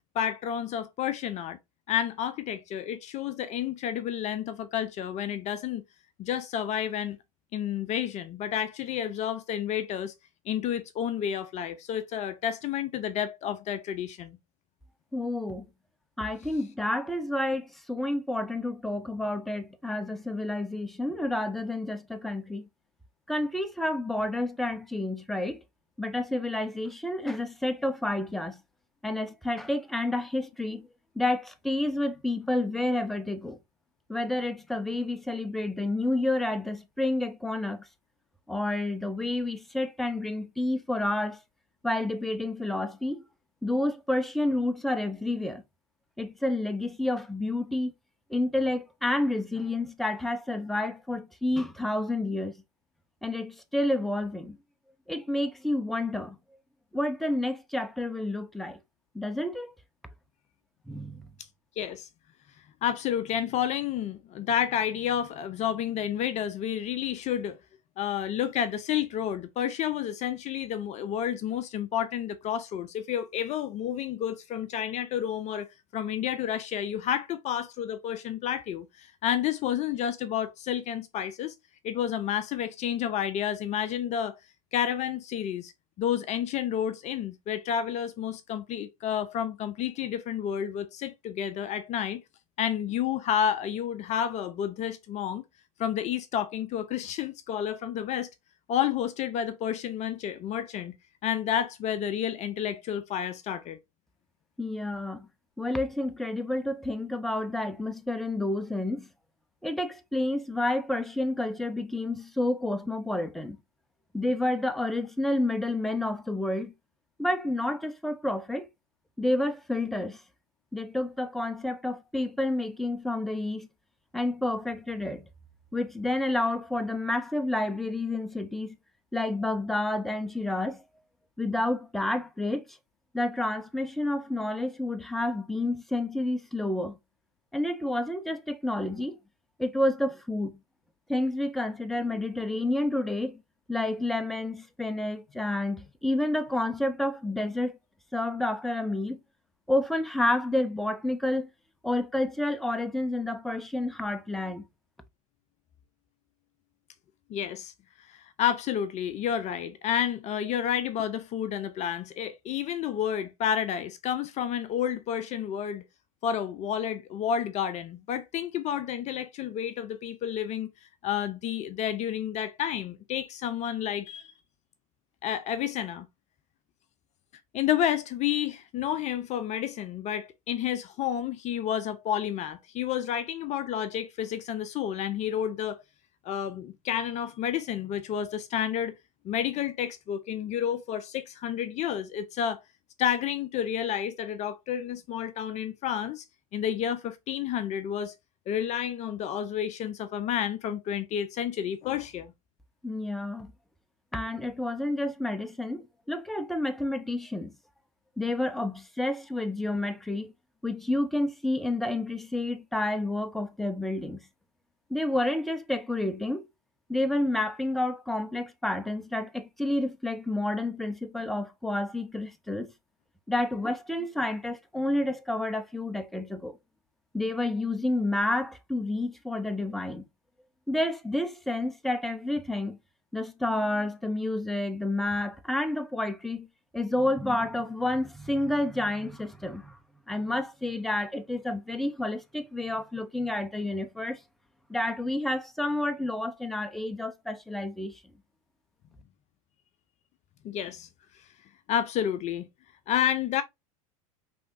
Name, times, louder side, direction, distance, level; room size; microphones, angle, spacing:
voice 1, 0.1-1.6 1.9-5.8 6.2-7.2 7.5-10.1 10.5-14.4 61.8-62.1 62.8-67.6 68.0-75.7 75.9-81.5 81.8-84.3 84.7-85.7 86.0-92.2 92.6-95.4 95.8-98.3 98.7-101.0 101.2-103.8 157.3-157.7 158.1-165.8 166.2-170.7 171.0-174.3 175.2-176.1 177.5-185.8 186.2-188.9 189.2-192.6 193.0-196.2 196.5-198.1 198.5-202.3 250.4-250.9 251.7-252.5 252.9-253.4, left 9 dB, 40° left, 0.6 m, -30 dB
voice 2, 15.1-15.7 16.2-22.7 23.3-25.6 26.0-28.6 29.0-30.9 31.2-33.6 34.1-37.9 38.5-41.4 41.8-43.3 43.6-45.6 46.2-47.9 48.3-52.6 53.2-54.6 55.1-56.4 56.9-58.8 59.1-59.7 60.9-61.3 104.6-105.3 105.6-109.1 109.6-113.6 114.1-116.7 117.2-118.7 119.2-120.2 120.7-123.7 124.1-125.2 125.7-128.7 129.1-130.8 131.4-132.6 133.1-137.0 137.5-139.2 139.6-140.5 141.1-143.4 143.7-147.8 148.1-149.2 149.7-151.5 151.8-154.6 202.8-203.5 204.1-207.5 208.2-210.3 210.6-214.2 214.9-216.5 216.9-222.7 223.3-226.6 227.1-230.0 230.7-232.8 233.1-236.5 236.7-239.8 240.1-244.2 244.7-248.0, left 1 dB, ahead, 0.8 m, -29 dB
5.2 x 3.4 x 2.7 m
hypercardioid pair, 80°, 18 cm